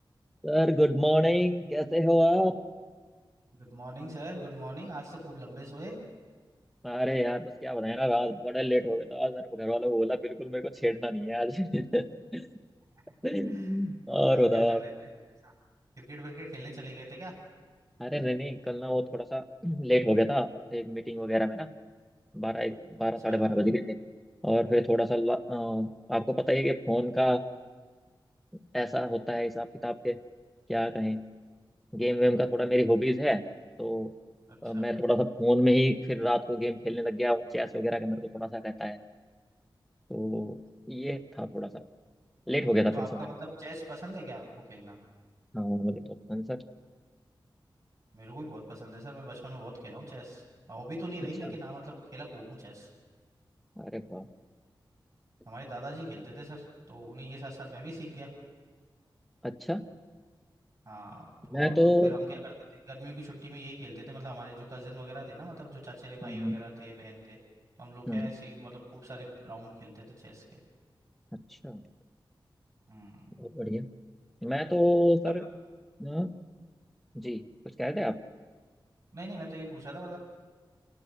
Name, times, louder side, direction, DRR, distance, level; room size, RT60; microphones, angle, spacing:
voice 1, 0.4-2.6 6.8-12.1 12.3-12.5 13.2-14.8 18.0-21.7 22.3-23.9 24.4-27.4 28.7-30.2 30.7-31.2 31.9-33.4 33.8-34.1 34.6-39.0 40.1-40.6 40.9-41.7 42.5-43.1 45.5-46.6 53.8-54.3 59.4-59.9 61.5-62.2 66.3-66.6 68.1-68.3 71.6-71.8 73.4-73.9 74.4-75.4 76.0-76.3 77.1-77.4 77.8-78.1, equal, ahead, 7 dB, 1.1 m, -27 dB
voice 2, 3.5-6.0 13.4-13.7 14.1-15.1 15.4-15.5 16.0-17.4 23.3-23.4 34.6-34.9 42.9-45.0 48.1-52.9 55.5-58.3 60.9-62.5 62.9-67.4 67.8-70.6 72.9-73.2 79.1-80.2, right 1 dB, 45° right, -4 dB, 7.4 m, -43 dB
28.5 x 18.0 x 6.8 m, 1.5 s
wide cardioid pair, 100°, 9 cm